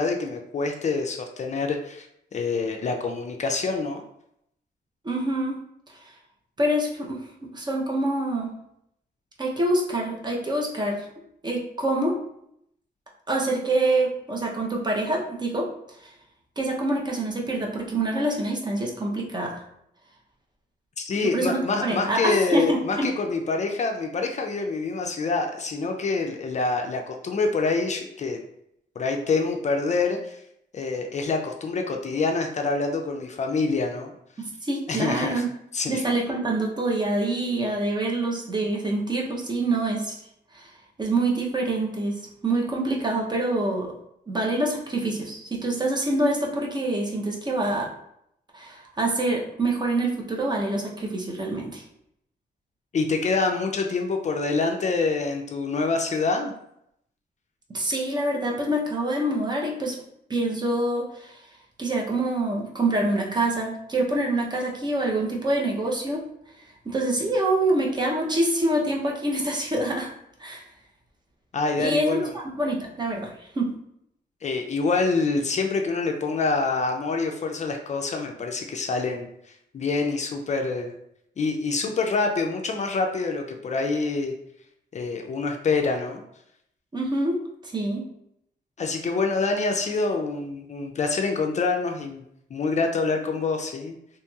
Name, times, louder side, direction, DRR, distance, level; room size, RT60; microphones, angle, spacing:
voice 1, 0.0-2.1 2.3-4.0 21.0-28.4 29.0-30.4 30.7-34.1 34.9-35.4 35.7-36.0 52.9-56.5 71.5-72.3 74.4-79.3 79.7-80.9 81.4-84.3 84.9-86.2 88.8-92.2 92.5-94.0, left 3 dB, 40° left, 4 dB, 0.4 m, -26 dB
voice 2, 5.0-5.6 6.6-7.2 7.5-8.5 9.4-11.0 11.4-12.2 13.3-15.7 16.0-16.1 16.6-19.6 21.2-23.1 34.4-35.5 35.9-40.2 40.5-40.7 41.0-42.1 42.4-43.9 44.3-47.9 48.5-51.8 57.7-60.0 60.3-61.4 61.8-66.2 66.9-70.1 70.4-70.6 71.8-73.7 86.9-87.4 87.6-88.1, right 1 dB, 25° right, -1 dB, 0.6 m, -26 dB
2.9 x 2.8 x 2.3 m, 0.76 s
wide cardioid pair, 120°, 18 cm